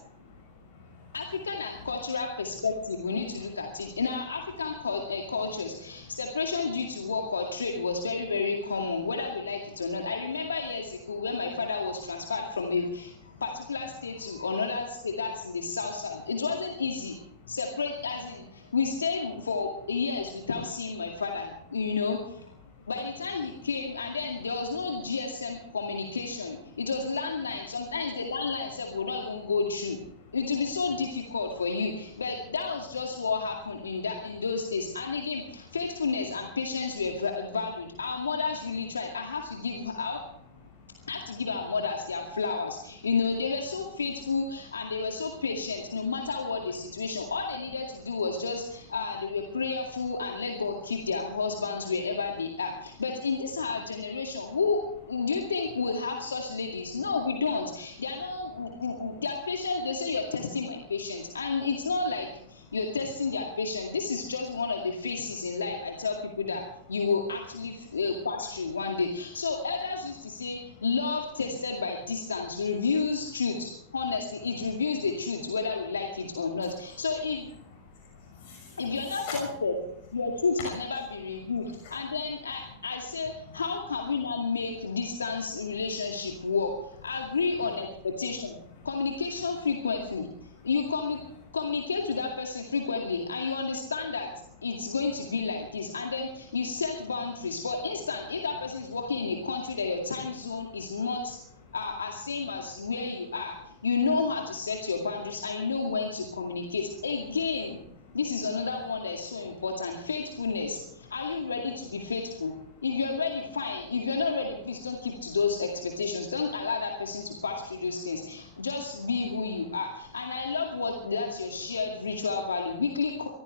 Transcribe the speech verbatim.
African and cultural perspective, we need to look at it. In our African cultures, separation due to work or trade was very, very common, whether we like it or not. I remember years ago when my father was transferred from a particular state to another state, that's in the south south. It wasn't easy. Separate, as in, we stayed for years without seeing my father, you know. By the time he came, and then there was no G S M communication. It was landline. Sometimes the landline itself would not even go through. It would be so difficult for you. But that was just what happened in that in those days. And again, faithfulness and patience were valued. Our mothers really tried. I have to give out. I have to give our mothers their flowers. You know, they were so faithful and they were so patient, no matter what the situation. All they needed to do was just uh, they were prayerful and let God keep their husbands wherever they are. But in this our generation, who do you think will have such ladies? No, we don't. They are not. They are patient. They say you're testing my patience, and it's not like you're testing their patience. This is just one of the phases in life. I tell people that you will actually uh, pass through one day. So elders used to say, love tested by distance reveals truth. Honestly, it reveals the truth, whether we like it or not. So if if you're not tested, your truth can never be revealed. And then I, I say, how can we not make distance relationship work? Agree on expectation, communication frequently. You communicate. Communicate with that person frequently, and you understand that it's going to be like this, and then you set boundaries. For instance, if that person is working in a country that your time zone is not uh, as same as where you are, you know how to set your boundaries and you know when to communicate. Again, this is another one that is so important: faithfulness. Are you ready to be faithful? If you're ready, fine. If you're not ready, please don't keep to those expectations. Don't allow that person to pass through those things. Just be who you are. And I love what that's your shared ritual value. Weekly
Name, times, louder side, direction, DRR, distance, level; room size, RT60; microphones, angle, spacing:
voice 1, 0.3-1.2 1.8-1.9 3.8-4.0 5.4-5.5 6.0-6.2 9.8-9.9 13.3-13.4 17.4-17.6 18.6-18.7 21.1-21.2 22.6-22.9 26.7-26.8 30.1-30.4 38.6-38.7 40.6-41.4 46.1-46.2 47.2-47.3 49.5-49.6 58.6-59.0 62.6-62.8 67.8-68.0 70.6-70.8 76.5-77.0 77.8-79.4 81.8-82.0 83.4-83.6 84.2-84.3 87.5-87.7 88.7-88.8 89.4-89.5 90.5-90.7 100.6-101.1 101.7-101.8 106.5-106.7 108.1-108.2 110.8-110.9 112.8-112.9 118.0-118.7, left 6 dB, 60° left, 1 dB, 6.0 m, -49 dB
voice 2, 1.1-17.2 17.5-22.4 22.9-30.0 30.3-40.2 41.1-54.8 55.1-66.6 66.9-77.5 78.8-79.7 80.1-86.7 87.0-88.6 88.8-90.3 90.6-91.2 91.5-94.3 94.6-101.4 101.7-103.6 103.8-107.8 108.1-112.5 112.8-123.3, left 4 dB, 85° left, 2 dB, 2.3 m, -31 dB
24.0 x 16.5 x 3.4 m, 0.72 s
hypercardioid pair, 100°, 0 cm